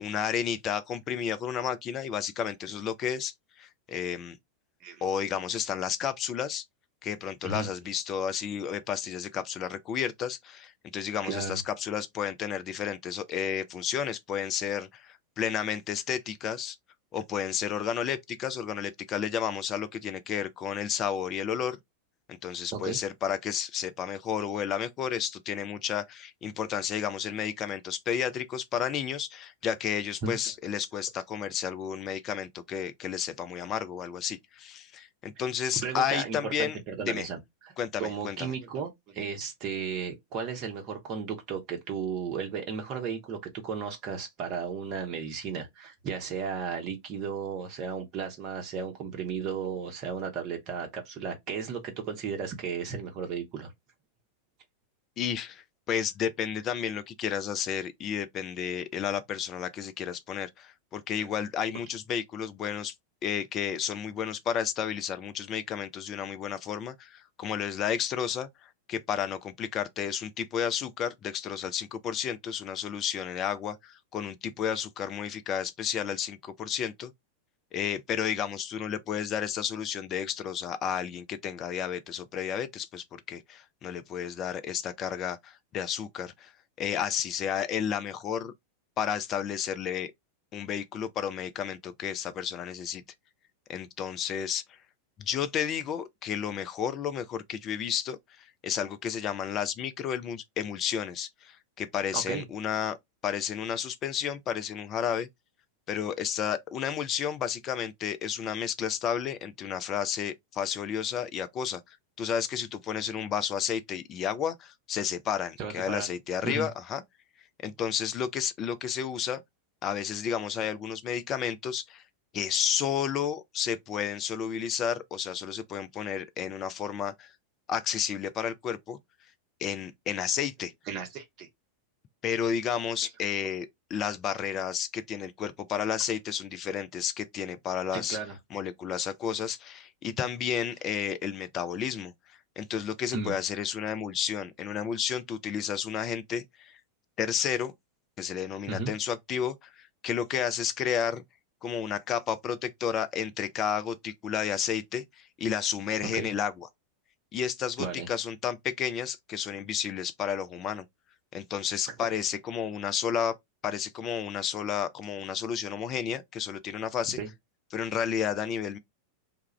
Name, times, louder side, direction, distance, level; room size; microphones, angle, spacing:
voice 1, 0.0-4.4 5.0-6.6 7.0-16.8 17.1-21.8 22.3-36.8 37.1-37.3 37.8-38.5 55.2-62.9 63.2-77.1 77.7-86.5 86.8-88.5 89.0-90.1 90.5-93.0 93.7-94.6 95.2-103.0 103.2-105.3 105.9-117.0 117.6-119.4 119.8-122.0 122.3-127.3 127.7-129.0 129.6-130.7 132.2-138.2 138.5-146.8 147.2-147.7 148.2-151.2 151.6-156.7 157.3-160.8 161.3-163.3 163.6-167.2 167.7-168.8, left 8 dB, 30° left, 0.4 m, -32 dB
voice 2, 11.2-11.6 22.7-23.0 30.2-30.4 35.8-37.7 38.0-53.7 61.2-61.3 102.1-102.4 115.6-116.1 116.4-116.7 130.9-131.5 137.9-138.4 143.1-143.3 148.7-148.9 156.1-156.3 157.8-158.1 167.2-167.3, right 6 dB, 35° right, 0.7 m, -34 dB
2.3 x 2.1 x 2.9 m
figure-of-eight pair, 90°, 0 cm